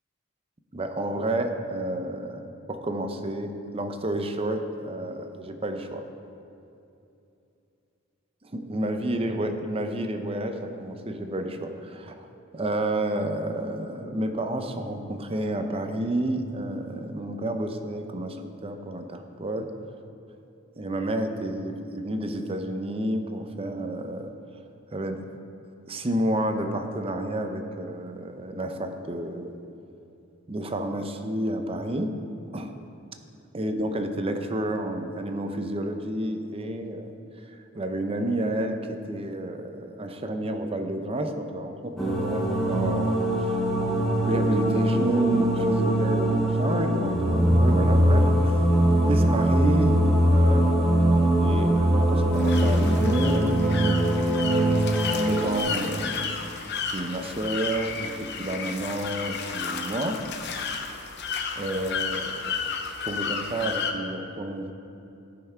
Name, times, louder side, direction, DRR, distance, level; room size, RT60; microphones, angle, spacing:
voice 1, 0.7-6.0 8.4-12.3 12.5-18.4 18.6-19.7 20.8-24.3 24.9-25.2 25.9-29.5 30.5-32.1 32.5-32.8 33.5-37.1 37.7-43.6 44.3-48.7 49.0-54.3 55.1-56.3 56.6-60.2 61.6-62.5 63.1-64.7, right 1 dB, 30° right, 6 dB, 0.6 m, -30 dB
sound 1, 42.0-55.6, right 1 dB, ahead, 1.2 m, -22 dB
sound 2, 52.3-63.9, left 5 dB, 55° left, 0.8 m, -33 dB
14.5 x 5.8 x 4.4 m, 2.7 s
head